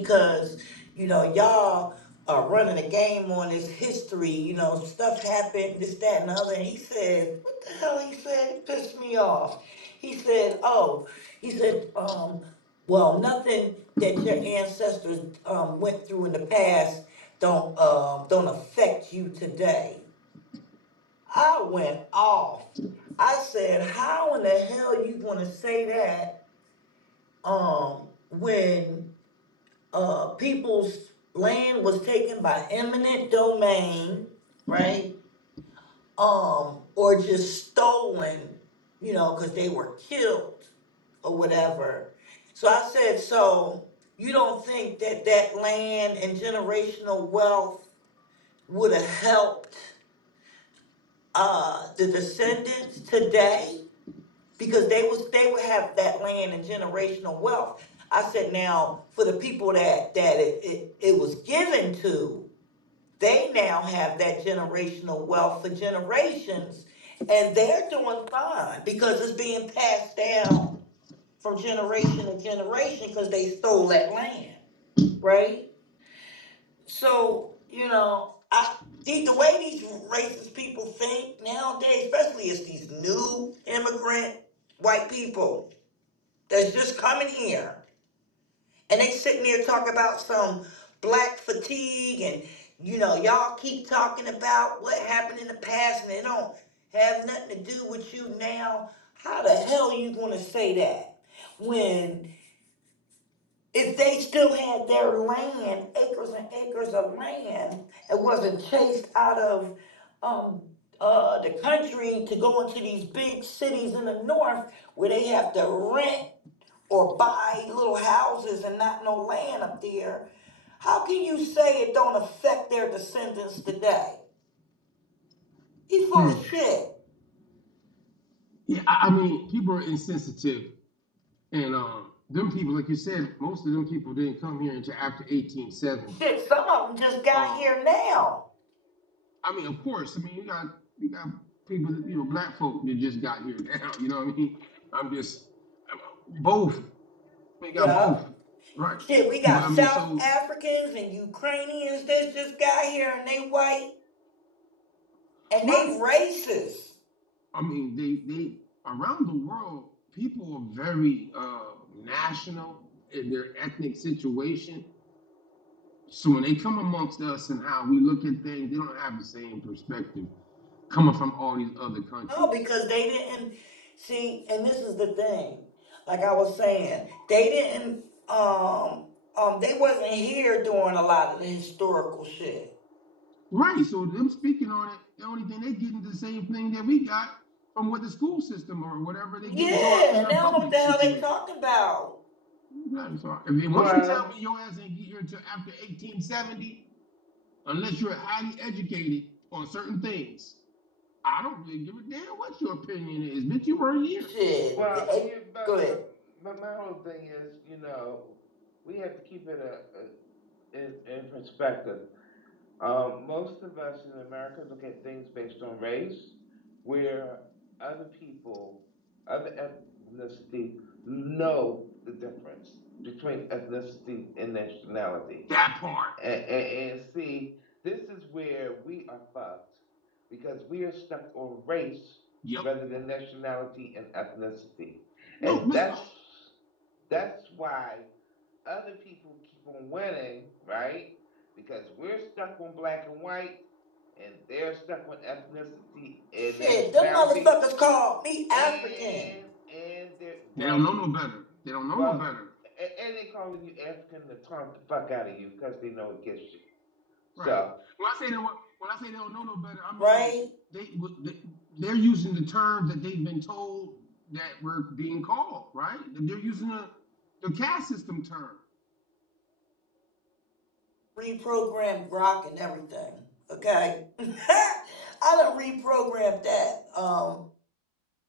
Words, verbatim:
because, you know, y'all are running a game on this history, you know, stuff happened, this, that, and the other. And he said, what the hell he said? It pissed me off. He said, oh, he said, um, well, nothing that your ancestors um, went through in the past don't uh, don't affect you today. I went off. I said, how in the hell you gonna say that um, when uh, people's land was taken by eminent domain, right? Um, or just stolen, you know, because they were killed or whatever. So I said, so you don't think that that land and generational wealth would have helped uh, the descendants today? Because they was they would have that land and generational wealth. I said, now for the people that that it, it, it was given to, they now have that generational wealth for generations, and they're doing fine because it's being passed down from generation to generation because they stole that land, right? So, you know, I the, the way these racist people think nowadays, especially it's these new immigrant white people that's just coming here, and they sitting there talking about some black fatigue, and you know, y'all keep talking about what happened in the past, and it don't have nothing to do with you now. How the hell are you gonna say that when if they still had their land, acres and acres of land, it wasn't chased out of um, uh, the country to go into these big cities in the north where they have to rent or buy little houses and not no land up there? How can you say it don't affect their descendants today? He's full hmm. of shit. Yeah, I mean, people are insensitive. And um, them people, like you said, most of them people didn't come here until after eighteen seventy. Shit, some of them just got um, here now. I mean, of course. I mean, you got you got people, that, you know, black folk that just got here now. You know what I mean? I'm just, both. We got yeah. both. Right. Shit, we got you know South I mean? so, Africans and Ukrainians that just got here and they white. And right. they racist. I mean, they, they, around the world, people are very uh, national in their ethnic situation. So when they come amongst us and how we look at things, they don't have the same perspective coming from all these other countries. No, because they didn't, see, and this is the thing, like I was saying, they didn't, um, um, they wasn't here doing a lot of the historical shit. Right, so them speaking on it, the only thing they getting the same thing that we got from what the school system or whatever they get. Yeah, and they don't know what the hell they talking about. I'm sorry. If you want to tell me your ass ain't get here until after eighteen seventy, unless you're highly educated on certain things, I don't really give a damn what your opinion is. Bitch, you weren't here. Shit. Well, I mean, but, go ahead. But my whole thing is, you know, we have to keep it a, a, in, in perspective. Um, most of us in America look at things based on race, where other people, other ethnicity, know the difference between ethnicity and nationality. That part. And, and, and see, this is where we are fucked, because we are stuck on race yep. rather than nationality and ethnicity. And no, that's that's why other people keep on winning, right? Because we're stuck on black and white, and they're stuck on ethnicity and shit, them motherfuckers call me African. And, and they don't know no better. They don't know well, no better. And, and they calling you African to taunt the fuck out of you because they know it gets you. Right. So when I say they when I say they don't know no better, I mean right. they, they they're using the terms that they've been told that we're being called, right? They're using the the caste system term. Reprogrammed Grok and everything. Okay, I done reprogrammed that. Um,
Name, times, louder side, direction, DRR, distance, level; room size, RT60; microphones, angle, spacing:
voice 1, 0.0-1.8 2.3-12.4 12.9-13.7 14.0-20.0 21.3-22.6 23.2-26.3 27.4-28.0 28.3-29.0 29.9-31.0 31.3-34.2 34.7-35.1 36.2-38.5 39.0-40.5 41.2-42.0 42.3-43.8 44.2-47.7 48.7-49.9 51.3-53.8 54.6-57.7 58.1-58.9 59.2-62.4 63.2-70.6 71.4-74.6 75.2-75.6 76.1-76.5 76.9-77.4 77.7-78.3 78.5-78.7 79.1-84.3 84.8-85.6 86.5-87.7 88.9-96.5 96.9-98.8 99.2-101.1 101.3-102.2 103.7-109.7 110.2-110.6 111.0-116.2 116.9-120.2 120.8-124.1 125.9-126.8 136.2-138.4 147.7-148.1 149.1-153.9 155.5-156.9 172.3-175.6 176.1-177.0 177.3-177.9 178.3-179.0 179.3-182.7 189.4-192.1 204.3-204.8 205.1-205.2 205.7-205.9 246.6-248.7 249.0-249.3 260.0-260.4 271.2-273.2 273.6-277.4, left 2 dB, 60° left, 3 dB, 4.1 m, -24 dB
voice 2, 14.0-14.5 20.5-20.6 22.8-23.1 34.7-35.0 52.4-52.6 70.4-70.6 72.0-72.2 75.0-75.2 108.0-108.1 126.1-126.4 128.7-130.6 131.5-136.2 137.3-137.7 139.4-140.7 141.0-141.4 141.7-145.4 145.9-146.9 147.6-148.2 148.7-149.0 149.4-150.2 155.6-155.8 157.5-158.5 158.8-159.8 160.2-162.8 163.1-164.8 166.1-170.3 170.9-172.5 177.1-177.3 183.5-187.3 187.8-191.2 192.7-196.8 197.7-199.2 199.5-200.5 201.2-204.3 222.9-223.1 225.5-226.1 232.4-232.6 235.4-236.0 250.6-252.4 257.4-257.5 258.0-258.5 258.8-260.1 260.7-263.9 264.3-266.9 267.4-268.5, left 1 dB, ahead, 4 dB, 1.3 m, -29 dB
voice 3, 193.7-194.2 204.8-206.0 206.4-208.3 208.9-210.1 210.7-212.0 212.8-216.3 216.9-217.4 217.8-218.7 219.3-219.7 220.0-220.7 221.1-221.8 222.0-222.6 223.0-225.4 226.2-227.4 227.8-229.6 230.4-232.2 232.6-234.9 235.2-235.9 236.2-236.5 237.1-238.0 238.7-239.4 239.7-241.0 241.7-243.5 244.2-245.7 245.9-247.5 248.5-251.1 251.9-252.2 252.8-256.6 257.4-257.7, left 1 dB, 85° left, 2 dB, 5.1 m, -34 dB
17.5 x 12.5 x 3.6 m, 0.37 s
omnidirectional pair, 2.1 m